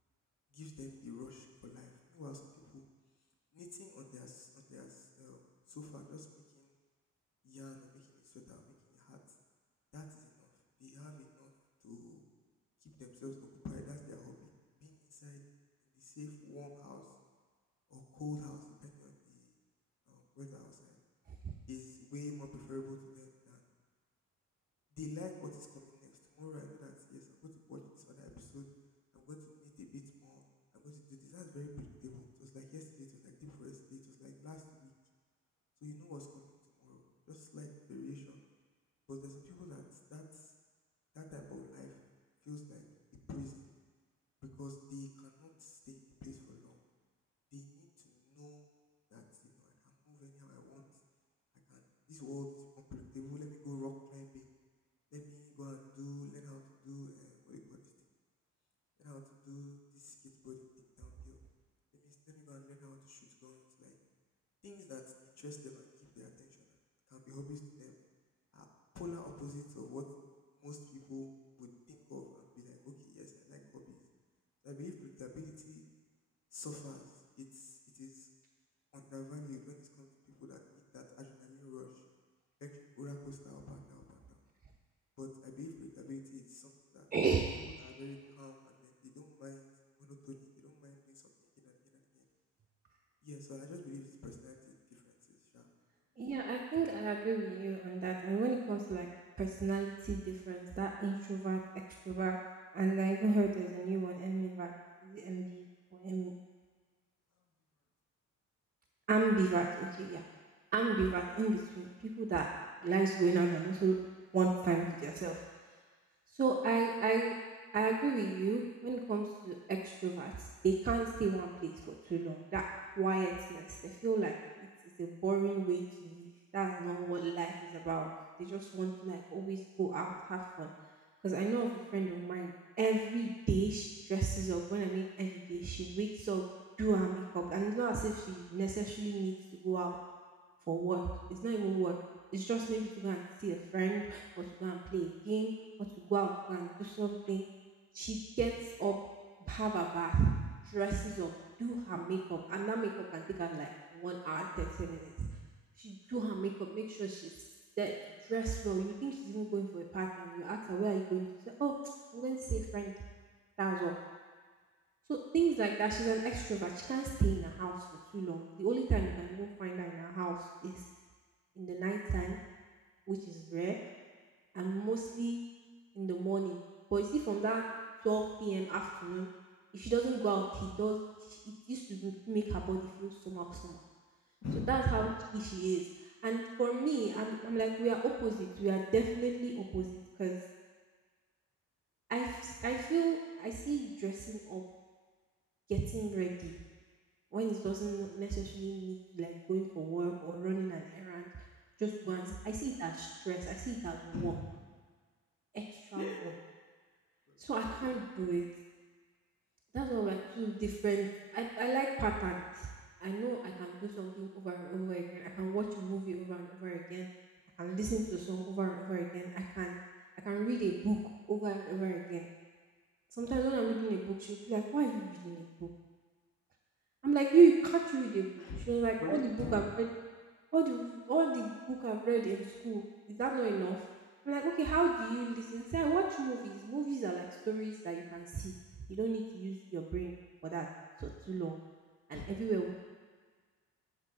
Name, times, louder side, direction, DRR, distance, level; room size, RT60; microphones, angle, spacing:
voice 1, 0.5-2.8 3.5-5.4 5.7-6.7 7.4-9.2 9.9-10.5 10.8-11.5 11.8-12.2 12.8-13.4 13.6-14.5 14.8-15.4 16.0-17.1 17.9-19.5 20.1-21.0 21.7-23.6 25.0-28.6 29.1-30.4 30.7-34.9 35.8-38.4 39.1-39.8 40.1-40.5 41.1-42.0 42.4-42.8 43.3-43.6 44.5-46.8 47.5-48.6 49.1-49.7 50.1-50.8 51.7-51.8 52.1-52.6 52.9-54.4 55.1-57.9 59.0-60.1 60.4-61.4 61.9-63.9 64.6-66.5 67.1-67.9 68.5-68.7 68.9-70.1 70.6-71.3 71.6-74.0 74.6-75.8 76.5-77.1 77.4-78.3 78.9-82.0 82.6-82.7 83.0-84.4 85.2-87.1 87.5-89.7 90.0-91.2 91.6-91.8 92.1-92.2 93.2-95.7 156.0-156.1 184.4-184.8 202.0-202.4 204.1-204.5 206.0-206.4 207.3-207.8 228.4-228.7 229.0-229.7 242.1-242.3, left 3 dB, 60° left, 3 dB, 1.3 m, -48 dB
voice 2, 87.1-87.5 96.2-99.1 99.4-101.6 102.1-102.4 102.7-104.7 105.0-106.4 109.1-110.2 110.7-112.5 112.8-114.0 114.3-115.4 116.4-117.4 117.7-122.7 123.0-124.3 125.0-128.1 128.4-130.7 131.2-132.5 132.8-136.5 136.8-139.3 139.6-140.0 140.7-142.0 142.3-145.5 146.0-147.4 147.9-149.0 149.5-150.3 150.6-155.3 155.8-157.3 157.8-157.9 158.2-161.3 161.6-161.7 162.1-162.9 163.6-163.9 165.1-167.9 168.1-170.8 171.6-172.4 173.1-173.8 174.5-175.4 176.0-176.6 176.9-177.6 178.0-179.3 179.7-183.8 184.7-190.4 192.1-194.6 195.7-196.6 197.3-201.3 201.8-204.3 205.5-206.1 207.4-208.4 209.7-212.7 213.0-217.1 217.6-219.8 220.2-221.0 221.3-222.3 223.2-225.7 227.0-229.9 230.5-232.8 233.1-233.8 234.3-238.5 238.9-240.1 240.4-240.7 241.0-241.6 242.1-242.7, right 4 dB, 30° right, 0 dB, 0.7 m, -34 dB
13.5 x 4.7 x 3.8 m, 1.5 s
cardioid pair, 90°, 30 cm